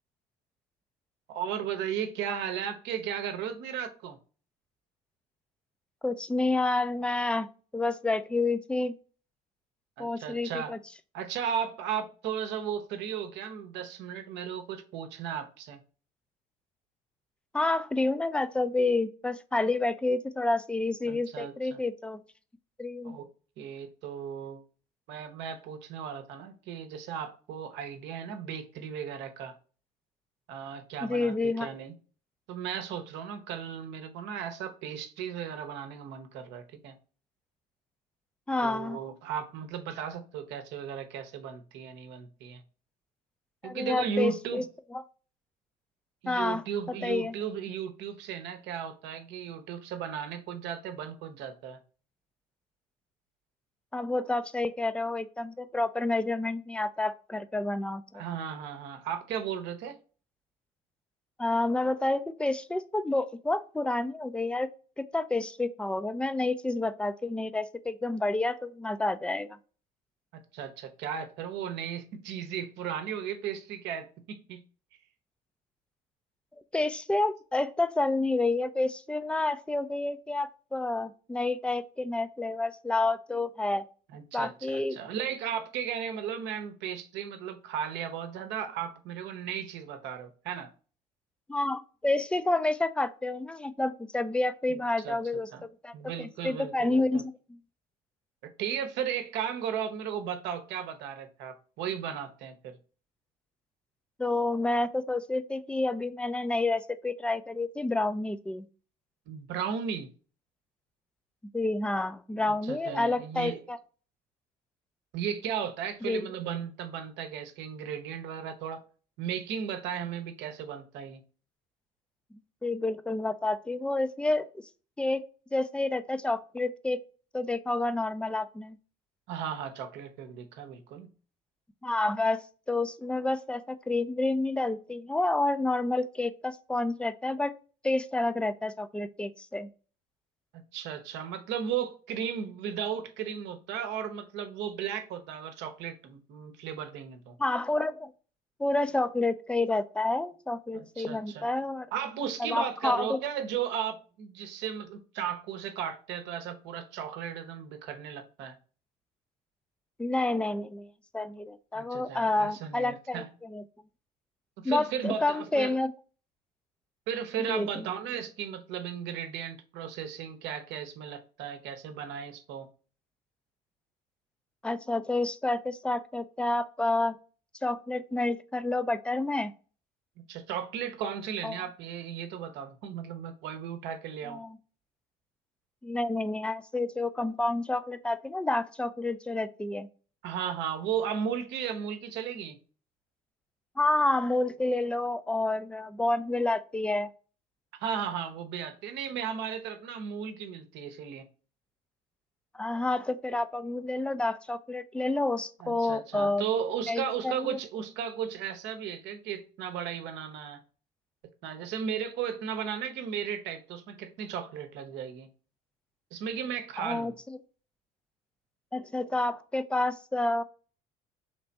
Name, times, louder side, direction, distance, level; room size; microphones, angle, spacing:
voice 1, 1.3-4.2 10.0-10.7 11.1-15.8 21.1-21.8 23.0-23.3 23.6-24.6 25.1-29.5 30.5-31.9 32.5-37.0 38.6-42.6 43.6-44.6 46.2-51.8 58.1-60.0 70.3-74.6 84.1-90.7 94.7-95.2 95.5-95.6 95.9-97.3 98.4-102.8 109.3-110.1 112.6-113.6 115.1-118.8 119.2-121.2 129.3-131.1 140.5-147.3 150.7-151.5 151.9-158.6 161.7-163.3 164.6-165.8 167.1-172.7 180.2-184.4 190.2-192.6 197.7-201.3 205.6-210.6 211.4-215.3 216.1-217.1, right 8 dB, 65° right, 0.8 m, -35 dB
voice 2, 6.0-7.5 7.7-8.9 10.0-10.8 17.5-22.2 22.8-23.2 31.0-31.7 38.5-39.0 43.6-44.6 44.9-45.0 46.3-46.6 47.0-47.3 53.9-58.0 61.4-64.7 65.0-69.6 76.7-83.9 84.3-85.0 91.5-97.6 104.2-108.7 111.5-113.8 116.0-116.3 122.6-124.5 125.0-125.2 125.5-127.0 127.3-128.8 131.8-132.4 132.7-137.5 137.8-139.7 147.4-148.1 148.6-151.9 152.4-153.2 160.0-160.9 161.1-163.6 164.6-165.9 167.5-167.9 174.6-177.2 177.6-179.5 181.4-181.6 184.3-184.6 185.8-189.9 193.8-197.1 202.5-206.5 206.9-207.6 216.8-217.4 218.7-220.4, left 2 dB, 5° left, 0.4 m, -29 dB
3.3 x 3.2 x 4.1 m
hypercardioid pair, 65°, 20 cm